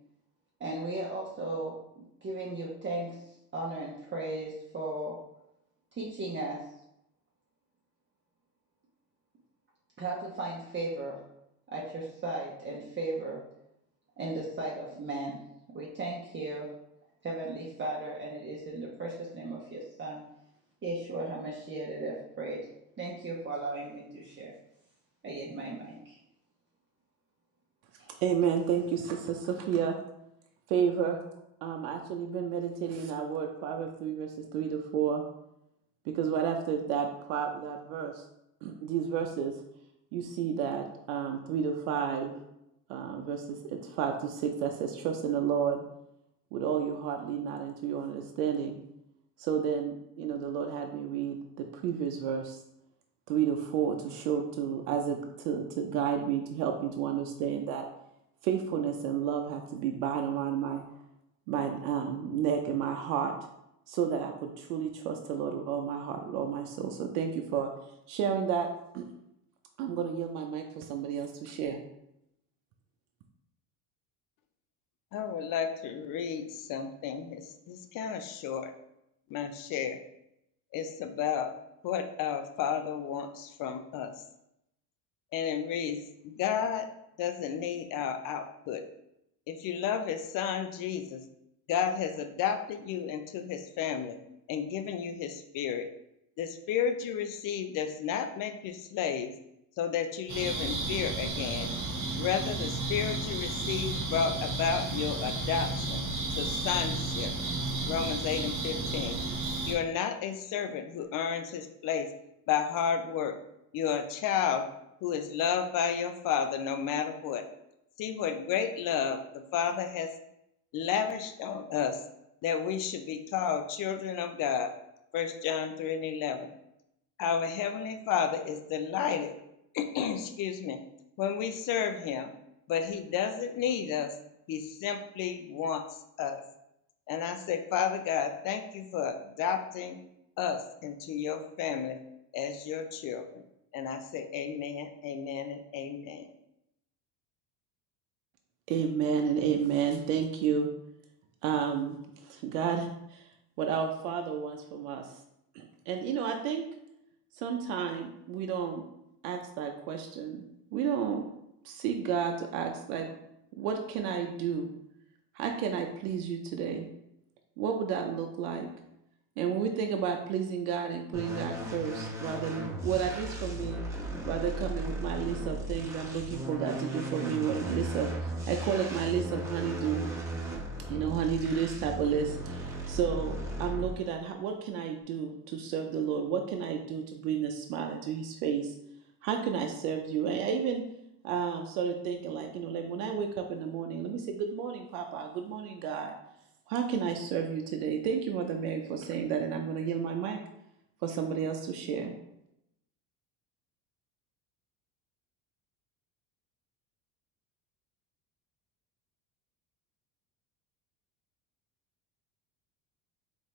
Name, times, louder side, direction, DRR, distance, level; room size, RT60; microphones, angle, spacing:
voice 1, 0.6-3.2 3.5-5.2 6.0-6.6 10.0-11.2 11.7-13.4 14.2-15.4 15.7-16.7 17.2-20.2 20.8-22.7 23.0-24.5 25.2-26.2 28.0-28.1, right 2 dB, 25° right, -4 dB, 0.9 m, -36 dB
voice 2, 28.2-30.0 30.7-31.2 31.6-35.2 36.0-38.3 38.6-39.6 40.1-42.3 42.9-45.8 46.5-48.8 49.4-52.6 53.3-57.9 58.4-60.8 61.5-63.3 63.9-67.7 68.1-68.7 68.9-69.1 69.8-71.8 148.7-150.7 151.4-153.3 153.6-155.2 155.5-156.6 157.3-158.8 159.2-161.3 161.6-163.1 163.6-164.7 165.3-166.9 167.6-168.7 169.4-173.8 174.2-180.0 180.9-188.7 189.2-190.8 191.2-196.2 196.7-200.4 201.0-202.1, right 7 dB, 80° right, 3 dB, 0.7 m, -31 dB
voice 3, 75.1-78.7 79.3-80.0 80.7-81.5 81.8-84.1 85.3-86.9 87.2-88.8 89.5-91.2 91.7-94.2 94.5-95.9 96.4-99.3 99.8-101.7 102.2-106.0 106.3-107.3 107.9-109.2 109.6-112.1 112.5-113.4 113.7-114.7 115.0-117.5 118.0-120.1 120.7-122.0 122.4-124.7 125.1-126.5 127.2-129.3 129.7-130.8 131.2-132.3 132.7-134.2 134.5-136.4 137.1-140.0 140.4-142.0 142.3-143.4 143.7-146.3, left 8 dB, 50° left, 8 dB, 0.6 m, -32 dB
sound 1, 100.3-109.7, right 3 dB, 45° right, 1.2 m, -33 dB
sound 2, 171.1-184.1, right 1 dB, 5° right, 1.2 m, -37 dB
3.9 x 3.5 x 3.1 m, 0.80 s
supercardioid pair, 90°, 43 cm